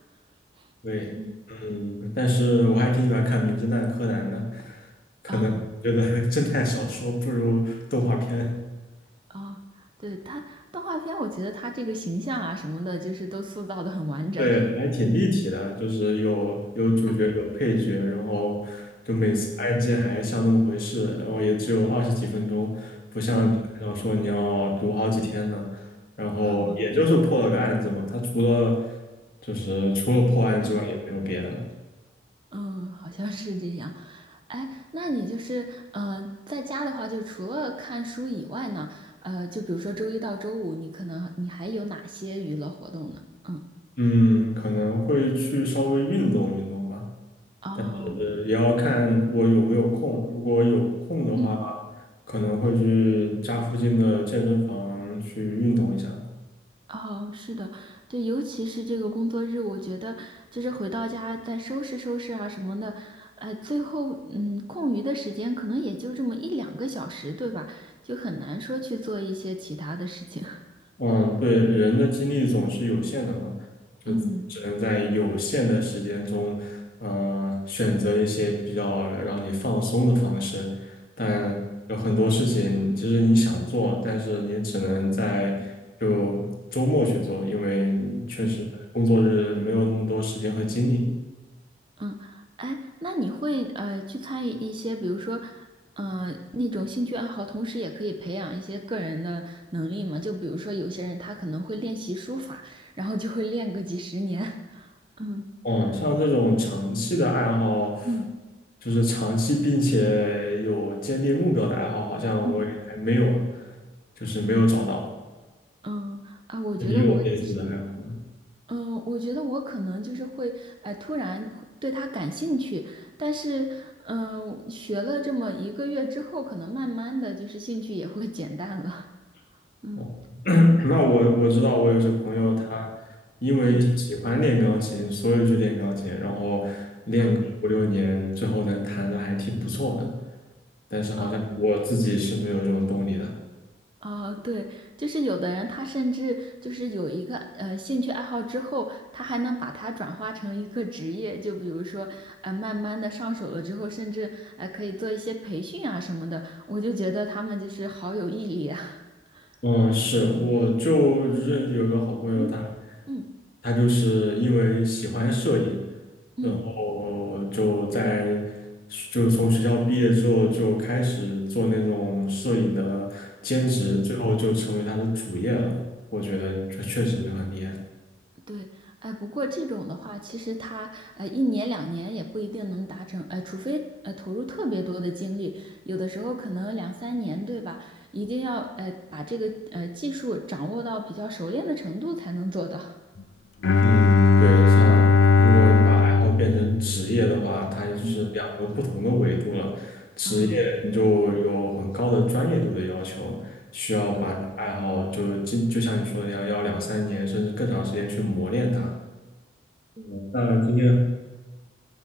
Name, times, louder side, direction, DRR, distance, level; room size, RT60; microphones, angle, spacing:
voice 1, 0.8-1.1 1.5-4.8 5.3-5.5 5.8-8.5 14.4-23.5 23.8-25.9 26.2-28.8 29.4-31.7 44.0-47.1 47.8-51.8 52.3-56.2 71.0-73.6 74.0-74.2 74.6-81.6 81.9-85.7 86.0-88.6 88.9-91.1 105.6-108.1 108.8-112.7 113.0-113.6 114.2-115.1 116.8-118.2 130.0-130.1 130.4-132.9 133.4-140.2 140.9-143.3 159.6-162.6 163.6-165.8 166.4-168.6 168.9-175.8 176.1-177.8 193.8-208.9 210.0-211.0, left 1 dB, 50° left, 1 dB, 2.4 m, -24 dB
voice 2, 5.3-5.6 9.3-9.6 10.0-14.6 17.1-17.2 19.2-19.5 23.3-23.6 26.4-26.8 30.6-30.8 32.5-43.6 47.6-48.2 51.4-51.5 56.9-70.6 74.1-74.4 81.4-81.6 88.4-88.6 92.0-95.7 96.0-104.9 105.2-105.4 108.0-108.3 112.4-112.6 115.8-117.3 117.6-117.7 118.7-129.1 129.8-130.1 133.6-133.8 137.2-137.4 141.2-141.6 144.0-159.0 159.3-159.5 162.4-162.5 163.1-163.3 166.4-166.6 178.5-192.9 195.8-195.9 198.0-198.3 200.2-200.6 201.1-201.2 204.1-204.4 208.8-208.9 210.0-210.1, equal, 25° right, 6 dB, 0.8 m, -31 dB
Bowed string instrument, 193.6-197.6, left 4 dB, 90° left, 0.5 m, -18 dB
9.0 x 7.7 x 7.7 m, 1.2 s
head